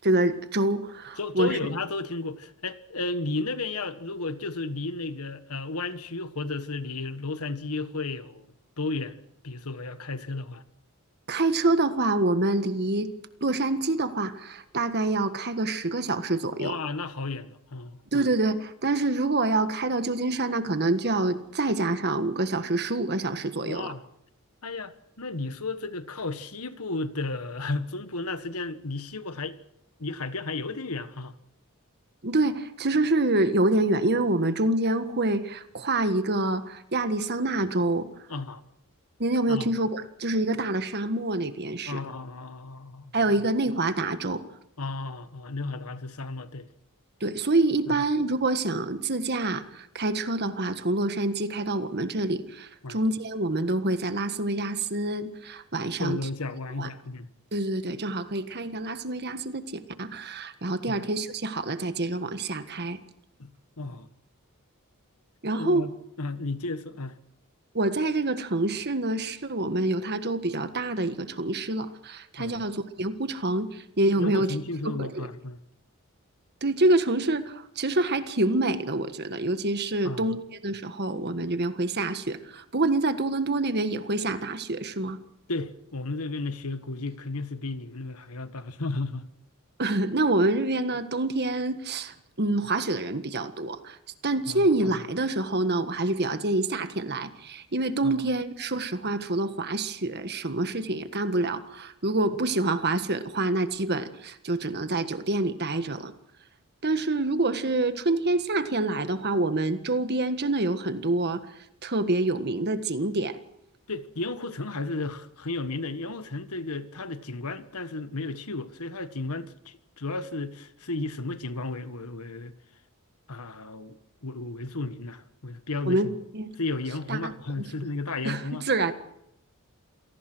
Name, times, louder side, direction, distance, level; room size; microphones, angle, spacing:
voice 1, 0.0-1.6 11.3-13.1 13.4-16.7 18.1-23.9 32.2-38.1 39.2-42.0 43.1-44.4 47.2-56.2 56.8-56.9 57.5-63.0 65.4-65.9 67.7-74.5 75.0-75.3 76.6-80.4 80.6-85.2 89.8-94.0 94.2-106.1 106.8-111.4 111.8-113.4 125.9-126.1 126.3-126.5 127.1-127.3 127.6-127.7 128.2-128.9, right 2 dB, 50° right, 1.6 m, -26 dB
voice 2, 1.2-8.5 8.8-10.6 16.6-18.0 23.6-24.0 24.6-29.6 30.0-31.3 38.3-38.6 39.5-39.7 41.9-43.1 44.8-46.7 47.9-48.0 52.8-53.0 56.0-57.3 60.9-61.1 63.4-63.5 63.8-64.1 65.6-65.9 66.2-67.2 72.4-72.6 74.2-75.6 80.0-80.3 85.5-89.3 94.5-95.0 98.0-98.3 113.9-122.5 123.3-126.1 126.6-128.9, left 3 dB, 80° left, 1.5 m, -33 dB
27.5 x 18.5 x 6.3 m
head